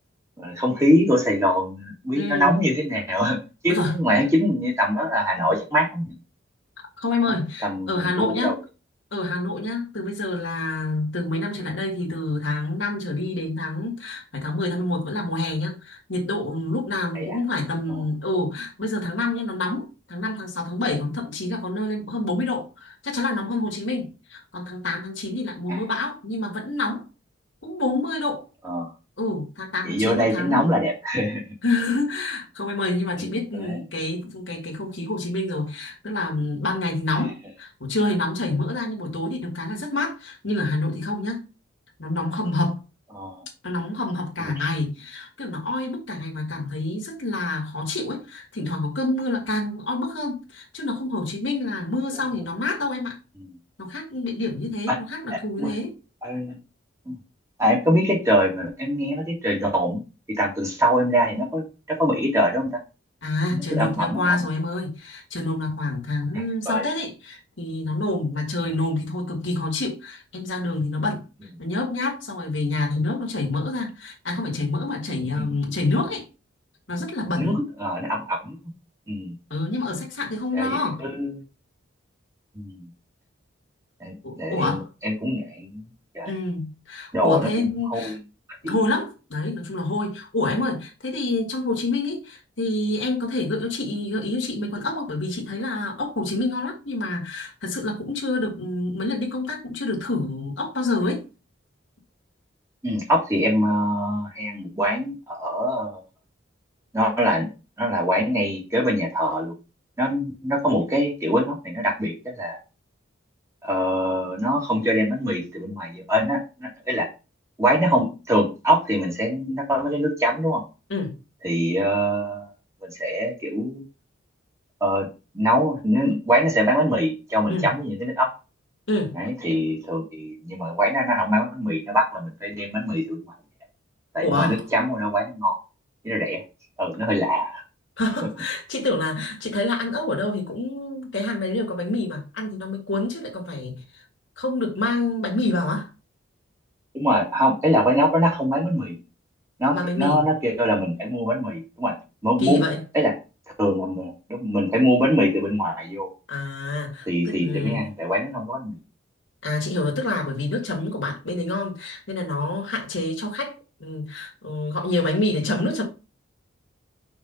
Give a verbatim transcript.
không khí của Sài Gòn biết nó nóng như thế nào chứ ngoài tháng chín như tầm đó là Hà Nội chắc mát không em ơi. Tầm ở Hà Nội nhá đầu. Ở Hà Nội nhá, từ bây giờ là từ mấy năm trở lại đây thì từ tháng năm trở đi đến tháng phải tháng mười tháng mười một vẫn là mùa hè nhá, nhiệt độ lúc nào cũng phải tầm ừ bây giờ tháng năm nhá nó nóng, tháng năm tháng sáu tháng bảy thậm chí là có nơi lên hơn bốn mươi độ, chắc chắn là nóng hơn Hồ Chí Minh. Còn tháng tám tháng chín thì lại mùa mưa bão nhưng mà vẫn nóng, cũng bốn mươi độ. Ờ. Ừ, tháng tám thì vô đây tháng nóng là đẹp. Không em ơi, nhưng mà chị biết cái cái cái không khí Hồ Chí Minh rồi, tức là ban ngày thì nóng, buổi trưa thì nóng chảy mỡ ra, nhưng buổi tối thì được cái là rất mát. Nhưng ở Hà Nội thì không nhá, nó nóng hầm hập, ờ. nó nóng hầm hập cả ngày, kiểu nó oi bức cả ngày mà cảm thấy rất là khó chịu ấy. Thỉnh thoảng có cơn mưa là càng oi bức hơn, chứ nó không Hồ Chí Minh là mưa xong thì nó mát đâu em ạ. Nó khác địa điểm như thế, nó khác đặc thù như thế. À, em có biết cái trời mà em nghe nó cái trời độn thì tầm từ sau em ra thì nó có nó có bị cái trời đó không ta? À, trời nồm đã qua rồi em ơi. Trời nồm là khoảng tháng sau Tết ấy thì nó nồm, mà trời nồm thì thôi cực kỳ khó chịu. Em ra đường thì nó bẩn, nó nhớp nháp, xong rồi về nhà thì nước nó chảy mỡ ra. À không phải chảy mỡ mà chảy um, chảy nước ấy. Nó rất là bẩn. Nước, ờ, nó ẩm ẩm. Ừ. Ừ, nhưng mà ở khách sạn thì không lo. Cứ... Ừ. Để, để em, em cũng ngại. Dạ. Ừ. Ủa thế hôi. hôi lắm đấy, nói chung là hôi. Ủa em ơi, thế thì trong Hồ Chí Minh ý thì em có thể gợi cho chị gợi ý cho chị mấy quán ốc không? Bởi vì chị thấy là ốc Hồ Chí Minh ngon lắm, nhưng mà thật sự là cũng chưa được, mấy lần đi công tác cũng chưa được thử ốc bao giờ ấy. Ừ, ốc thì em uh, hay ăn một quán ở nó là nó là quán ngay kế bên nhà thờ luôn. Nó nó có một cái kiểu quán ốc này nó đặc biệt, đó là Uh, nó không cho đem bánh mì từ bên ngoài về. Ờ, nó, nó ấy là quán nó không, thường ốc thì mình sẽ nó có mấy cái nước chấm đúng không? Ừ. Thì uh, mình sẽ kiểu uh, nấu, quán nó sẽ bán bánh mì cho mình ừ. chấm như cái nước ốc. Ừ. Đấy, thì thường thì nhưng mà quán nó nó không bán bánh mì, nó bắt là mình phải đem bánh mì từ bên ngoài, tại vì wow. nước chấm của nó quán nó ngon, chứ nó rẻ. Ừ, nó hơi lạ. Chị tưởng là chị thấy là ăn ốc ở đâu thì cũng cái hàng đấy đều có bánh mì mà ăn thì nó mới cuốn, chứ lại còn phải không được mang bánh mì vào á? Đúng rồi, không, cái là quán ốc đó nó không bán bánh mì, nó nó mì. nó kêu là mình phải mua bánh mì. Đúng rồi, muốn mua đấy là thường là mình, mình phải mua bánh mì từ bên ngoài vô à, thì thì để mới ăn, tại quán nó không có bánh mì. À, chị hiểu rồi, tức là bởi vì nước chấm của bạn bên đấy ngon nên là nó hạn chế cho khách ừ, ừ, họ nhiều bánh mì để chấm nước chấm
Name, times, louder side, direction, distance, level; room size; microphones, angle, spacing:
voice 1, 0.4-3.4 3.6-6.1 7.6-8.6 17.2-17.4 17.9-18.0 25.7-25.8 28.6-28.9 29.8-31.5 33.2-33.8 43.1-43.4 44.4-44.7 54.9-55.0 55.3-55.7 56.2-56.6 57.1-57.2 57.6-60.0 60.3-62.7 63.7-64.4 66.7-66.9 77.4-78.6 79.1-79.3 80.5-81.4 82.6-82.9 84.0-85.8 86.1-86.3 87.1-88.1 88.6-88.8 102.8-106.0 106.9-107.5 107.8-109.5 110.0-112.6 113.6-117.1 117.6-120.6 121.4-122.5 122.8-123.8 124.8-125.1 125.3-128.3 129.2-133.2 134.1-135.6 136.0-136.4 136.8-137.6 146.9-149.0 149.6-151.9 152.2-152.6 152.9-153.1 153.6-156.1 157.1-158.8, equal, 15° right, 1.9 m, -23 dB
voice 2, 2.2-2.6 3.7-4.0 7.0-8.6 9.1-27.0 27.6-28.5 29.2-30.8 31.6-41.4 42.0-42.8 43.6-53.2 53.8-55.9 63.2-71.2 71.6-76.2 76.9-77.6 79.5-81.0 84.2-84.9 86.2-88.1 88.6-101.2 120.9-121.1 127.5-127.7 128.9-129.1 134.2-134.6 138.0-143.8 144.4-145.9 149.7-150.2 152.4-152.8 156.3-157.8 159.4-165.8, left 2 dB, 65° left, 1.9 m, -27 dB
5.4 x 4.4 x 5.5 m
head